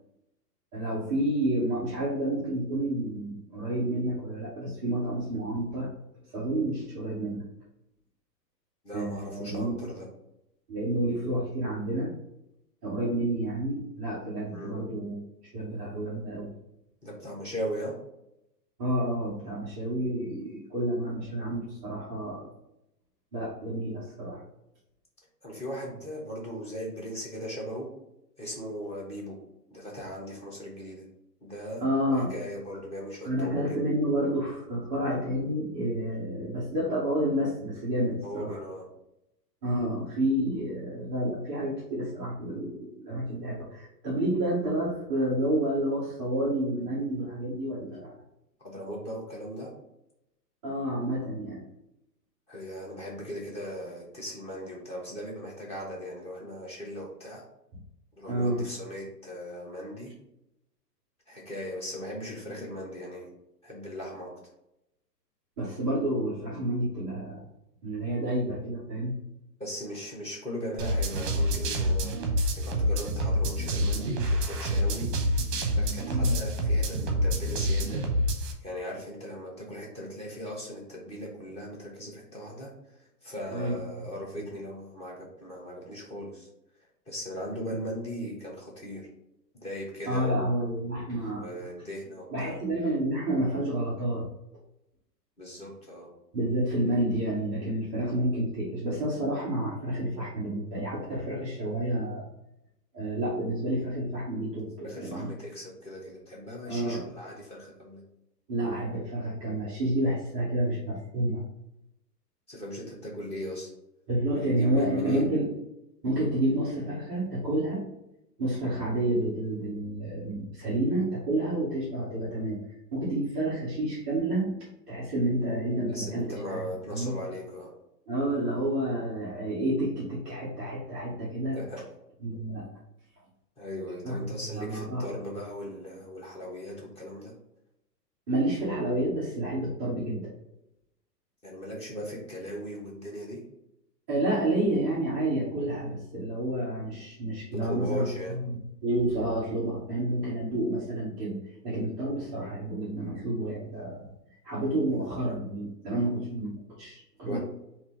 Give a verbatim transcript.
لو في م- مش عارف ده ممكن يكون قريب منك ولا لا، بس في مطعم اسمه عنتر، بس اظن مش قريب منك. لا، ما اعرفوش آه، عنتر ده. لانه ليه فروع كتير عندنا، قريب مني يعني. لا بجد مم. برضو المشويات بتاعته جامده قوي. ده بتاع مشاوي ها؟ اه اه بتاع مشاوي، كل انواع المشاوي عنده الصراحه. لا جميله الصراحه. انا في واحد برضو زي البرنس كده شبهه، اسمه بيبو، ده فاتح عندي في مصر الجديدة. ده اه حكاية برضو، بيعمل شوية انا اكلت طواجن. منه برضو في فرع تاني، آه، بس ده بتاع طواجن بس بس جامد طواجن الصراحه. اه. اه في آه، لا لا في حاجات كتير الصراحه في الاماكن دي حلوه. طب ليك بقى انت بقى في جو بقى اللي هو الصواني والمندي والحاجات دي ولا؟ حضرموت بقى والكلام ده. اه عامه يعني. هي انا بحب كده كده تيس المندي وبتاع، بس ده بيبقى محتاج عدد يعني، لو احنا شلة وبتاع نروح نودي اه في صينية آه، مندي حكاية. بس ما بحبش الفراخ المندي يعني، بحب اللحمة اكتر. بس برضو الفراخ المندي بتبقى اللي هي دايبه كده، فاهم؟ بس مش مش كله بيعملها حلو يعني. ممكن آه، يعني رحت جربت حضرموت شيخ المندي، كانت وحشة قوي. الفراخ كانت حادقة، في حتت متبلة زيادة. يعني عارف انت لما بتاكل حتة بتلاقي فيها اصلا التتبيلة كلها متركزة في حتة واحدة، ايوه. فقرفتني. لو ما ما عجب ما ما عجبتنيش خالص. بس من عنده بقى المندي كان خطير، دايب اه كده لا و- هو اللحمه، والدهنة وبتاع. بحس دايما اللحمه ما فيهاش غلطات، بالظبط اه. بالذات في المندي يعني. لكن الفراخ ممكن تقلش، بس انا الصراحه انا مع فراخ الفحم بالنسبه لي، حتى الفراخ الشوايه. آه لا بالنسبه لي فراخ الفحم دي توب، فراخ فاهمني؟ الفحم تكسب كده كده. بتحبها بقى شيش اه ولا عادي فرخة كاملة؟ لا احب الفراخ الكامله، الشيش دي بحسها كده مش مفهومه. بس مفهمش انت بتاكل ايه اصلا. بالظبط يعني، يعني دي هو من انت منين؟ ممكن ممكن تجيب نص فرخه تاكلها، نص فرخه عاديه بال... بال... بال... سليمه تاكلها وتشبع وتبقى تمام. ممكن تجيب فرخه شيش كامله، تحس ان انت ايه ده، انت ما بس ان انت اكلتش حاجه، ما اتنصب فاهم؟ عليك اه. اه اللي هو ايه، تك تك حته حته حته كده. لا ايوه. طب انت اصلا ليك في بصراحه الطرب بقى وال- والحلويات والكلام ده؟ ماليش في الحلويات، بس بحب الطرب جدا. يعني مالكش بقى في الكلاوي والدنيا دي؟ آه، لا ليا يعني عادي اكلها، بس اللي هو مش مش اللي هو مثلا تطلبهاش يعني. مخصوص اه اطلبها، فاهم؟ ممكن ادوق مثلا كده. لكن الطرب الصراحه احبه جدا اطلبه يعني، ده حبيته مؤخرا يعني، زمان ما كنتش ما كنتش في باكله.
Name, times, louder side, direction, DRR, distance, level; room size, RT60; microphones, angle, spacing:
voice 1, 0.7-5.9 6.3-7.5 8.9-9.7 10.7-12.1 12.8-15.2 15.5-16.5 18.8-22.5 23.3-24.4 31.8-32.3 33.2-38.5 39.6-48.1 50.6-51.6 58.3-58.6 65.6-67.4 67.8-69.2 76.1-76.4 83.5-84.1 87.7-87.8 90.1-91.5 92.3-94.2 96.3-102.3 102.9-105.3 106.7-107.0 108.5-111.4 114.1-115.5 116.0-117.9 118.4-122.6 122.9-124.5 124.9-126.6 126.9-127.1 128.1-131.6 132.2-132.7 134.0-135.1 138.3-140.3 144.1-151.4 151.6-154.1 154.4-157.4, right 1 dB, 10° right, -12 dB, 0.3 m, -29 dB
voice 2, 8.8-10.1 14.5-14.7 17.0-18.0 25.4-27.9 28.4-29.4 29.7-31.0 31.4-31.8 32.1-33.9 38.2-38.9 48.6-49.7 52.5-57.4 58.2-60.1 61.3-63.3 63.6-64.3 69.6-75.3 75.7-78.1 78.6-86.5 87.1-89.1 89.5-90.5 91.4-92.6 95.4-96.1 104.8-108.0 112.5-113.7 114.3-115.3 125.9-127.7 131.5-131.8 133.6-137.3 141.4-143.5 147.6-148.4 154.8-155.0 157.2-157.4, equal, 10° left, -3 dB, 1.1 m, -38 dB
sound 1, 70.8-78.5, equal, 30° right, 0.9 m, -27 dB
3.7 x 2.8 x 4.6 m, 0.85 s
hypercardioid pair, 140°, 49 cm